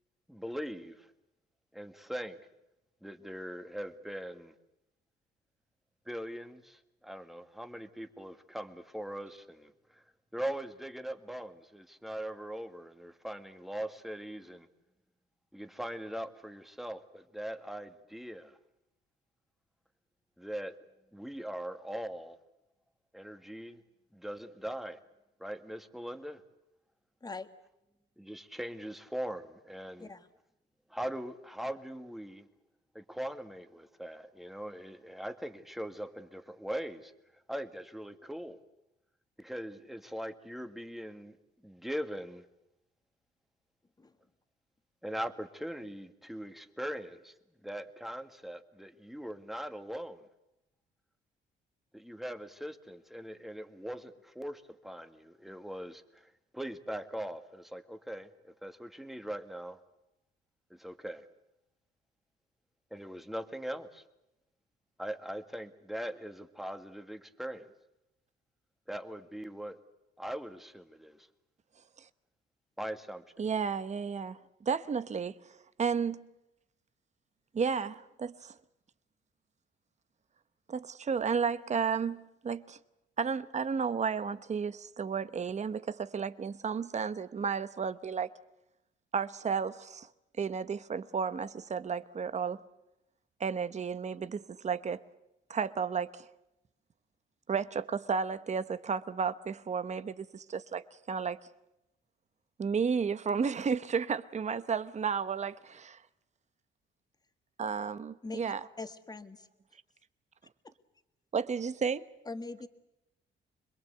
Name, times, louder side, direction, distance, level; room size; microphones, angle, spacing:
voice 1, 0.3-1.1 1.7-2.4 3.0-4.5 6.1-10.0 10.3-14.7 15.5-18.6 20.4-20.8 21.1-22.4 23.1-23.8 24.1-25.0 25.4-26.4 28.2-30.1 30.9-32.5 32.9-37.1 37.5-38.6 39.4-41.4 41.6-42.5 45.0-47.3 47.6-50.3 51.9-59.8 60.7-61.3 62.9-64.0 65.0-67.7 68.9-69.8 70.2-71.3 72.8-73.4, equal, ahead, 1.9 m, -41 dB
voice 2, 73.4-75.4 75.8-76.3 77.5-78.5 80.7-82.8 83.2-88.3 89.1-90.1 90.4-92.6 93.4-95.0 95.5-96.3 97.5-101.4 102.6-106.0 107.6-108.6 111.3-112.1, right 6 dB, 35° right, 1.0 m, -32 dB
voice 3, 108.8-109.5 112.3-112.7, left 3 dB, 20° left, 1.8 m, -41 dB
26.5 x 22.0 x 8.1 m
cardioid pair, 90°, 20 cm